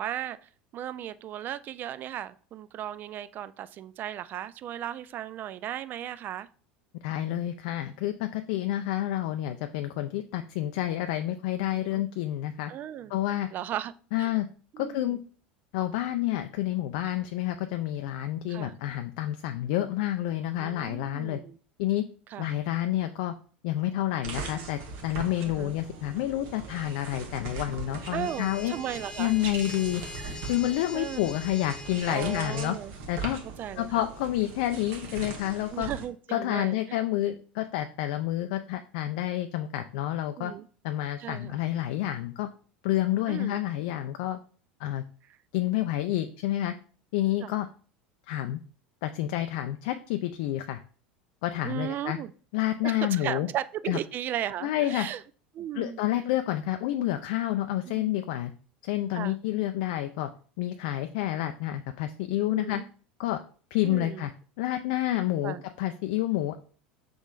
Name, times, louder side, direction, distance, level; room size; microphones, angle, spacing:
voice 1, 0.0-6.5 11.7-12.0 12.7-13.1 13.5-14.4 14.7-15.2 18.5-18.8 20.6-21.6 22.3-22.5 25.5-25.8 28.1-29.3 30.2-30.4 30.9-31.2 32.1-33.0 33.6-34.0 35.7-36.8 40.4-40.7 41.2-41.5 43.3-43.6 47.4-47.5 51.6-52.3 52.8-55.2 55.5-56.2 57.0-57.1 57.9-58.1 59.1-59.4 62.5-62.9 63.8-64.3 65.4-65.6, right 11 dB, 40° right, 0.3 m, -36 dB
voice 2, 7.0-12.7 13.1-13.5 14.1-14.5 14.8-15.2 15.7-21.4 21.8-22.0 22.4-23.3 23.6-28.8 29.2-30.0 30.5-32.8 33.1-33.4 33.8-35.9 36.3-40.5 40.8-42.5 42.8-44.4 44.8-45.0 45.5-46.7 47.1-47.7 48.3-48.6 49.0-50.8 51.4-52.2 52.5-53.5 53.9-54.0 54.6-55.1 55.7-58.5 58.8-60.3 60.6-62.8 63.2-63.4 63.7-64.3 64.6-66.6, left 14 dB, 60° left, 0.4 m, -29 dB
sound 1, 24.2-36.0, right 4 dB, 55° right, 1.2 m, -40 dB
sound 2, 28.0-32.7, left 3 dB, 15° left, 0.6 m, -43 dB
6.0 x 3.6 x 2.5 m
figure-of-eight pair, 80°, 5 cm